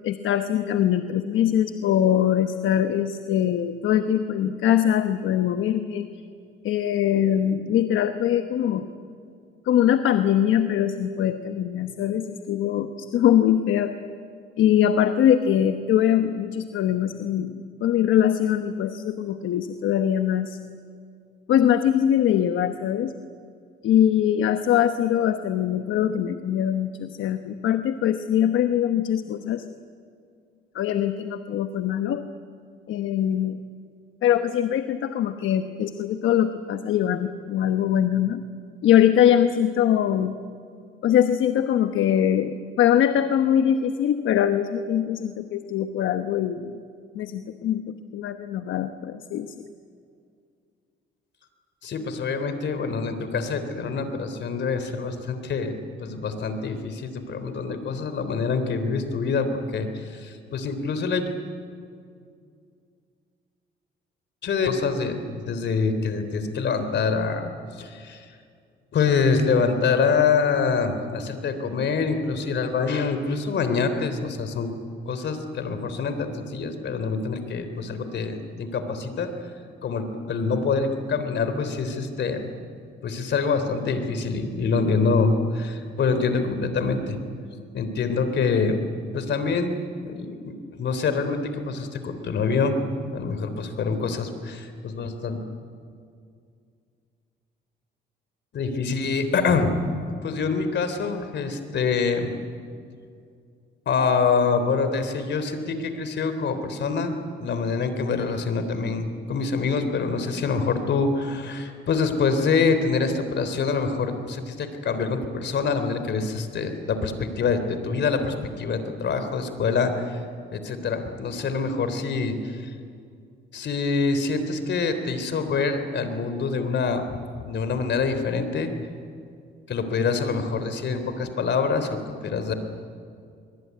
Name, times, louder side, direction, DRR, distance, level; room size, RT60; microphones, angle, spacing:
voice 1, 0.0-6.1 6.6-8.9 9.7-14.0 14.6-20.6 21.5-23.1 23.8-29.6 30.7-32.2 32.9-33.6 34.2-38.4 38.8-40.4 41.0-46.8 47.1-49.5, left 10 dB, 80° left, 8 dB, 1.1 m, -22 dB
voice 2, 51.8-61.3 64.4-65.2 65.5-67.5 67.8-68.3 68.9-74.7 75.1-79.3 79.8-82.5 83.0-87.2 87.7-88.8 89.1-89.8 90.0-90.5 90.8-92.8 93.1-95.4 98.5-99.8 100.2-102.3 103.9-107.1 107.4-120.2 120.5-122.7 123.5-128.7 129.7-132.5, left 4 dB, 65° left, 9 dB, 3.5 m, -25 dB
23.5 x 23.0 x 9.5 m, 2.3 s
cardioid pair, 90°, 20 cm